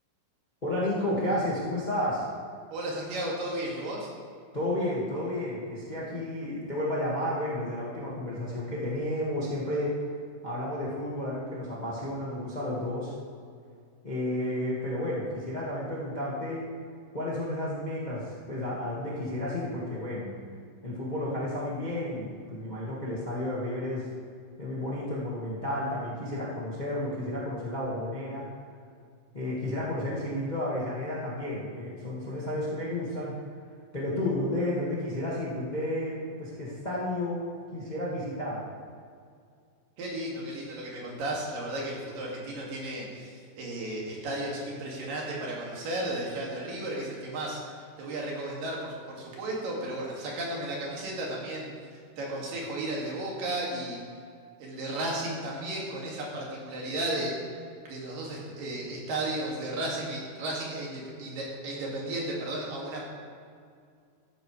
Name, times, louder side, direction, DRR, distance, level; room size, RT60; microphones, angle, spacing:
voice 1, 0.6-2.3 4.5-9.9 10.4-13.1 14.0-16.7 17.1-20.4 20.8-24.1 24.6-28.5 29.3-33.4 33.9-37.4 37.7-38.6, left 1 dB, 25° left, -6 dB, 1.0 m, -32 dB
voice 2, 2.7-4.1 40.0-51.7 52.2-54.0 54.6-57.3 57.9-63.1, right 1 dB, 75° right, -3 dB, 3.9 m, -34 dB
13.0 x 10.5 x 3.3 m, 2.2 s
omnidirectional pair, 4.0 m